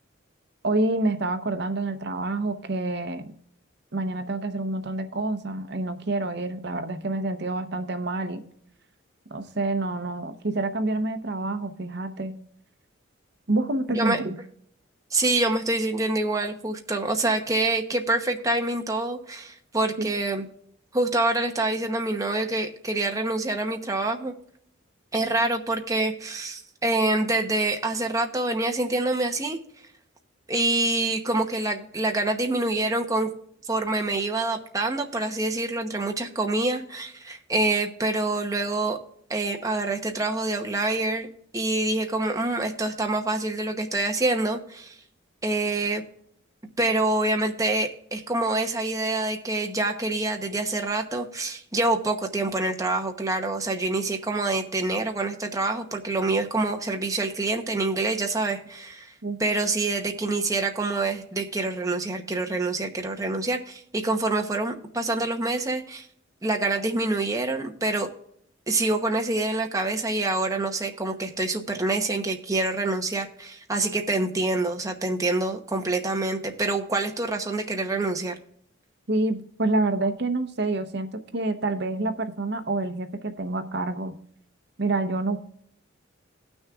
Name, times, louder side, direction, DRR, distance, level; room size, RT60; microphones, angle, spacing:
voice 1, 0.6-3.3 3.9-8.4 9.3-12.3 13.5-14.4 20.0-20.1 59.2-59.4 79.1-84.2 84.8-85.4, right 2 dB, 55° right, 8 dB, 0.8 m, -27 dB
voice 2, 13.9-14.2 15.1-20.5 20.9-24.3 25.1-29.6 30.5-33.3 33.6-39.0 39.3-41.3 41.5-44.9 45.4-46.0 46.8-59.1 59.4-66.1 66.4-68.1 68.7-78.4, right 2 dB, 15° right, 3 dB, 0.9 m, -26 dB
18.5 x 6.3 x 2.4 m, 0.67 s
head